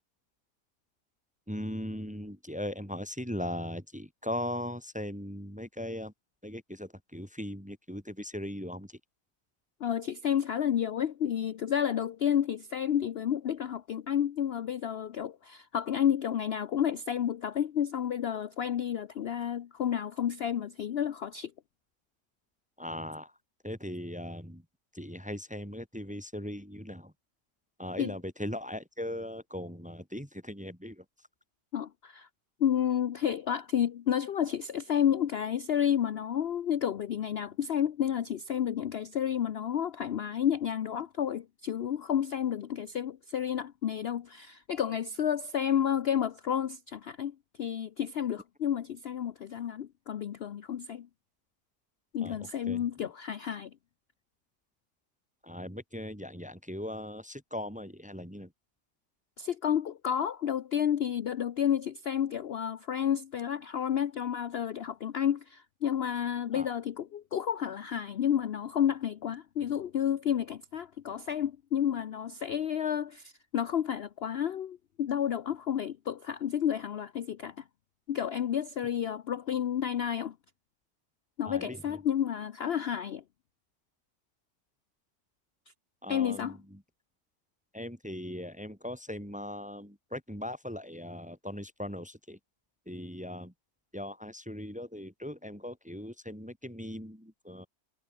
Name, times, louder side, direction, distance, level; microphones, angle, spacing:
voice 1, 1.5-6.1 6.4-9.0 22.8-23.4 23.6-24.7 24.9-27.1 27.8-31.1 52.2-52.8 55.4-58.5 66.5-66.8 81.4-82.0 86.0-86.8 87.7-92.4 92.9-93.5 93.9-97.7, left 1 dB, 5° right, 3.6 m, -39 dB
voice 2, 9.8-21.5 28.0-28.1 31.7-32.3 32.6-51.1 52.1-53.7 59.4-77.6 78.1-80.3 81.4-83.2 86.1-86.5, left 9 dB, 65° left, 0.6 m, -31 dB
omnidirectional pair, 1.9 m